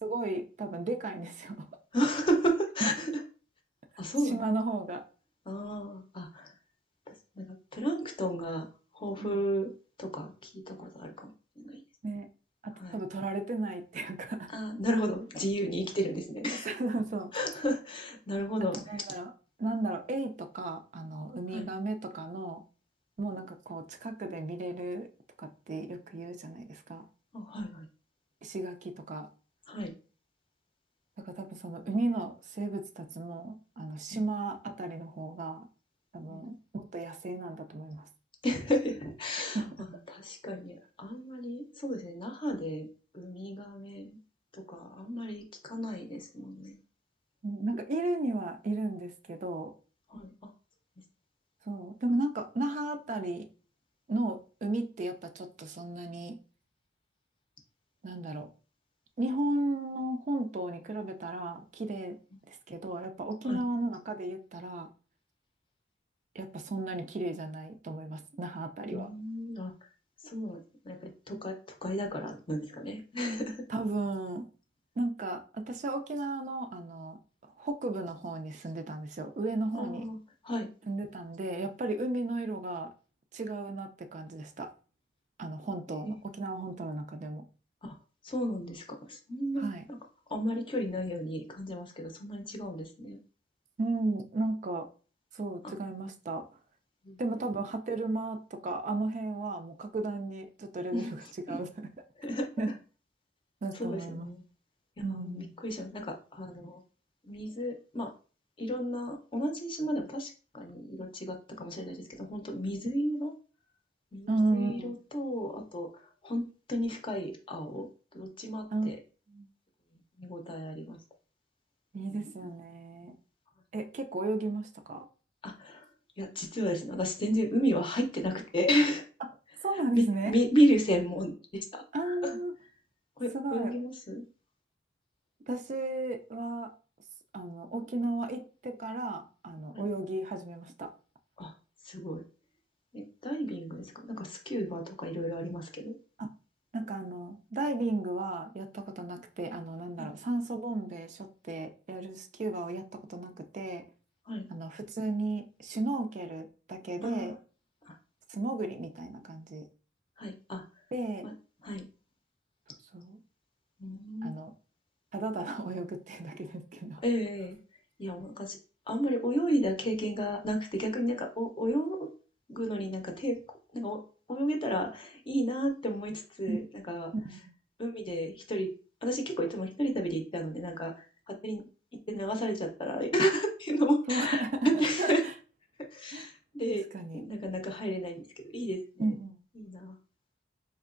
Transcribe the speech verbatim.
すごい多分でかいんですよ。あ、そうなん島の方が。ああ、あ、なんかプランクトンが豊富とか聞いたことあるかもしれないです。ね。あとはい。多分取られてないっていうか。あ、なるほど。自由に生きてるんですね。そうそう。なるほど。あとなんだろう、なんだろう、エイとか、あの、ウはい。ミガメとかの、もうなんかこう、近くで見れるとかってよく言うじゃないですか。あ、はいはい。石垣とか。はい。だから多分その海の生物たちも、あの、島あたりの方が、多分、もっと野生なんだと思います。まあ、確かに、あんまり、そうですね、那覇でウミガメとかあんまり聞かないですもんね。うんなんかいるにはいるんですけど、はい。あ、そうです。そう、でもなんか那覇あたりの海ってやっぱちょっとそんなに、なんだろう、日本の本島に比べたら綺麗ですけど、やっぱ沖はい。縄の中で言ったら、やっぱそんなに綺麗じゃないと思います、那覇あたうりは。ーん、あ、そうなんですね。やっぱり都会、都会だからなんですかね。多分、なんか私は沖縄の、あの、北部の方に住んでたんですよ。上のあ方にあ、はい。住んでたんで、やっぱり海の色が違うなって感じでした。あの、本島の、え、沖縄本島の中でも。あ、そうなんですか。そんな、はい。なんか、あんまり距離ないように感じますけど、そんなに違うんですね。うん、なんか、そう、違あ、いました。うでも多分、ん。波照間とか、あの辺はもう格段にちょっとレベルが違うだとそうですよね。思います。いや、びっうん。くりした。なんか、あの、水、まあ、いろんな、同じ島でも確かに色違ったかもしれないですけど、本当水色う水色ん。と、あと、本当に深い青、どっちもあっうん。て、見応えありました。いいですよね。え、結構泳ぎましたか？あ、いや、実はですね、私全然海は入ってなくて、あ、そうなんですみ、ね。み、見る専門でした。ああ、これ、すごい。泳ぎます？私は、すあの、沖縄行ってから、あの、はい。泳ぎ始めました。あ、すごい。え、ダイビングですか？なんかスキューバとかいろいろありますけど。あ、なんかあの、ダイビングはやったことなくて、あの、なんだろう、はい。酸素ボンベ背負ってやるスキューバをやったことなくて、はい。あの、普通にシュノーケルだけあで、あ、あ、素潜りみたいな感じはい。あ、ま、で、はい。そう、うーん。あの、ただただ泳ぐっていうだけですけど。ええ、いや、なんかし、あんまり泳いだ経験がなくて、逆になんか、お、泳ぐのになんか抵抗、なんかお泳げたらいいなって思いつうん。つ、なんか、うん。海で一人、私結構いつも一人旅で行ったので、なんか、勝手に行って流されちゃったら、いいかなっていうのもそうあって、確で、かに。なかなか入れないんですけど、いいですね。うんうん。いいな。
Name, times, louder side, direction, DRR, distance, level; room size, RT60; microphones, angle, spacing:
voice 1, 0.0-1.7 2.8-2.9 4.2-5.0 9.2-9.4 12.0-12.3 12.6-14.5 16.6-17.3 18.9-19.3 19.6-22.6 23.2-25.1 25.4-27.0 28.4-29.3 31.2-35.7 36.1-38.1 39.5-39.7 47.4-49.7 51.7-53.5 54.1-56.3 58.0-58.5 59.2-62.2 62.5-64.9 66.4-69.1 73.7-74.5 75.0-77.2 77.6-80.1 80.8-82.9 83.3-84.7 85.4-87.5 89.6-89.8 93.8-94.9 95.3-96.5 97.2-101.2 101.5-101.7 102.6-102.7 103.6-104.3 105.0-105.6 114.3-114.9 118.7-118.9 119.3-119.5 121.9-123.1 123.7-125.1 129.6-130.3 131.9-132.5 133.3-133.7 135.5-136.7 137.3-140.9 146.2-146.3 146.7-153.8 154.5-157.4 158.3-159.6 160.9-161.3 162.9-163.2 164.2-164.5 165.1-167.0 176.5-176.6 177.2-177.4 184.1-184.7 185.0-185.1 186.1-186.3 186.9-187.2 189.0-189.4, right 2 dB, 40° right, 6 dB, 0.4 m, -34 dB
voice 2, 1.9-3.1 4.0-4.4 5.5-6.5 7.1-7.5 7.7-8.7 8.9-9.7 10.0-11.8 12.8-13.0 14.5-16.7 17.3-19.0 21.5-21.7 27.3-27.9 29.7-29.9 34.1-34.2 36.3-36.5 38.4-42.9 43.1-44.2 44.5-46.8 50.1-50.5 63.4-63.6 68.9-69.7 70.2-70.6 70.8-73.7 79.7-80.2 80.4-80.7 86.0-86.2 87.8-87.9 88.2-89.7 90.3-93.2 95.6-95.7 97.0-97.2 100.9-101.1 101.5-101.6 102.2-102.5 103.7-104.4 105.0-106.8 107.2-108.1 108.6-113.3 114.1-117.9 118.1-119.0 120.2-121.0 122.1-122.5 125.4-125.9 126.2-129.0 129.7-132.4 133.2-134.3 139.7-139.9 141.4-141.5 141.8-142.2 142.9-146.0 150.0-150.1 154.3-154.5 157.0-157.3 157.9-158.0 160.2-160.6 161.2-161.3 161.6-161.8 163.8-164.3 167.0-167.6 168.0-168.6 168.9-172.1 172.5-173.4 173.7-174.0 174.3-177.1 177.8-178.7 179.0-181.6 182.1-185.3 185.9-186.8 187.1-188.3 188.5-189.1 189.6-190.0, equal, 30° left, 4 dB, 0.6 m, -33 dB
4.3 x 2.9 x 2.4 m, 0.37 s
head